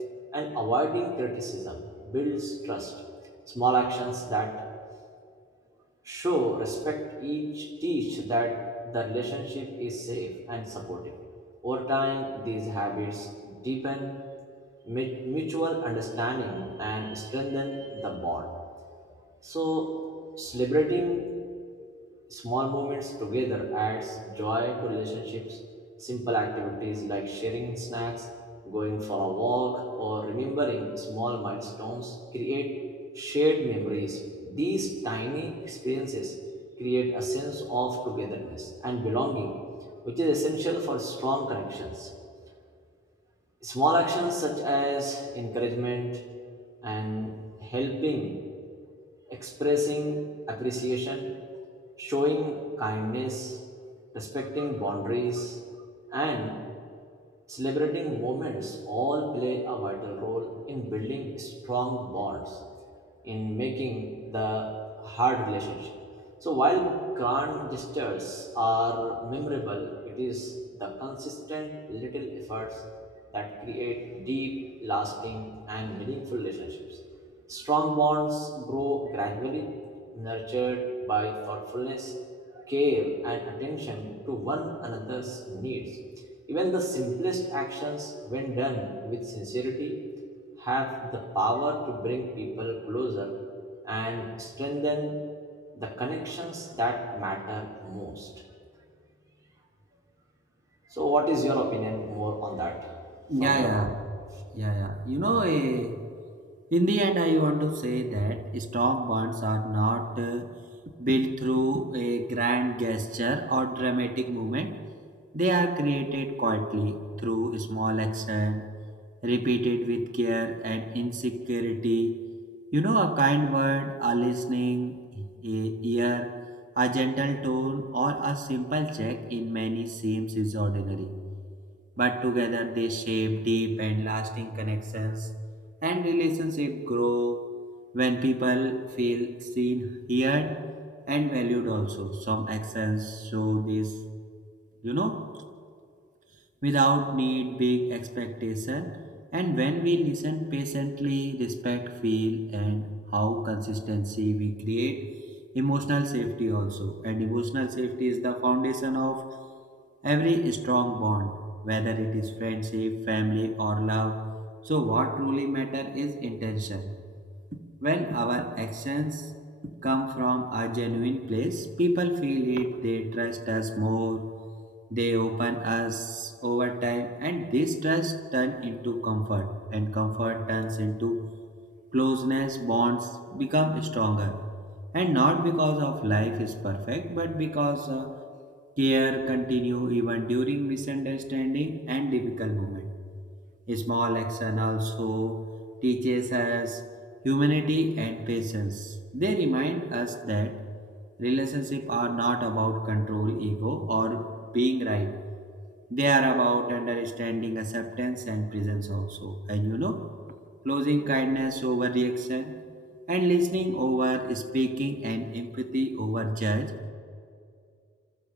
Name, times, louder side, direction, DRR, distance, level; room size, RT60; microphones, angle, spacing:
voice 1, 0.3-2.9 3.5-4.5 6.0-8.6 8.8-11.1 11.6-14.1 14.8-18.5 19.4-19.9 20.4-21.3 22.3-25.6 26.0-28.3 28.6-32.7 33.1-36.4 36.8-39.5 40.0-42.1 43.6-46.2 46.8-47.3 47.6-48.4 49.3-50.2 50.5-51.3 52.0-53.6 54.1-55.6 56.1-56.6 57.5-62.6 63.2-64.7 65.0-65.9 66.4-72.8 73.3-74.5 74.8-77.0 77.5-79.7 80.1-82.2 82.5-86.0 86.5-90.0 90.6-93.3 93.8-95.1 95.7-98.3 100.9-102.9 103.4-103.7 104.3-104.4, right 1 dB, 15° right, -2 dB, 2.7 m, -30 dB
voice 2, 103.3-103.9 104.5-106.0 106.7-110.5 111.0-114.7 115.3-118.6 119.2-122.2 122.7-126.3 126.8-131.1 132.0-135.3 135.8-137.4 137.9-140.6 141.1-143.9 144.8-145.2 146.6-148.9 149.3-155.0 155.5-159.3 160.0-161.4 161.6-164.2 164.6-166.9 167.8-169.2 169.8-174.3 174.9-181.2 181.9-184.4 184.9-188.1 188.8-192.9 193.7-195.4 195.8-196.8 197.2-200.5 201.2-205.1 205.9-210.0 210.6-212.5 213.1-216.7, right 1 dB, 40° right, 5 dB, 1.5 m, -27 dB
27.0 x 13.5 x 7.6 m, 2.3 s
head